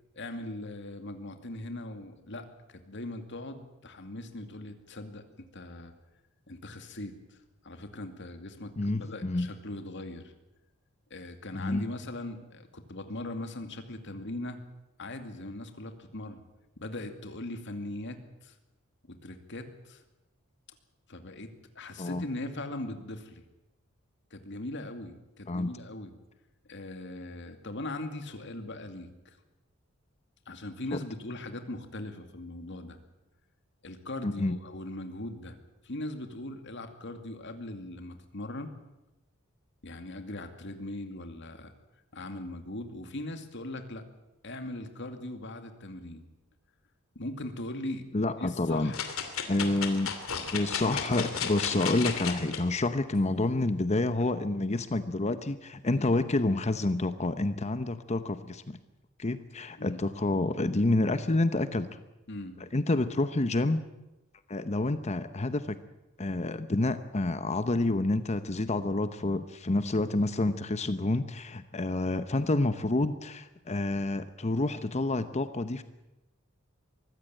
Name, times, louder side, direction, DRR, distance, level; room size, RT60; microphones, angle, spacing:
voice 1, 0.1-5.9 6.5-7.4 7.6-10.3 11.1-14.6 15.0-16.4 16.8-18.5 19.0-20.0 21.1-23.4 24.3-26.1 26.7-29.4 30.5-33.0 33.8-35.6 35.8-38.7 39.8-41.7 42.1-44.0 44.4-46.3 47.2-48.0 48.4-49.1 56.0-56.2 59.8-60.0 62.3-62.6, left 1 dB, 60° left, 7 dB, 2.4 m, -40 dB
voice 2, 8.8-9.5 11.5-11.8 22.0-22.2 25.5-25.7 30.9-31.0 34.2-34.6 48.1-48.9 49.5-50.1 50.5-58.8 59.2-62.0 62.6-63.8 64.5-65.8 66.2-75.8, left 2 dB, 30° left, 11 dB, 0.8 m, -28 dB
sound 1, 48.9-52.6 53.2-53.3, left 6 dB, 75° left, 2.9 m, -34 dB
23.5 x 15.5 x 8.8 m, 0.98 s
head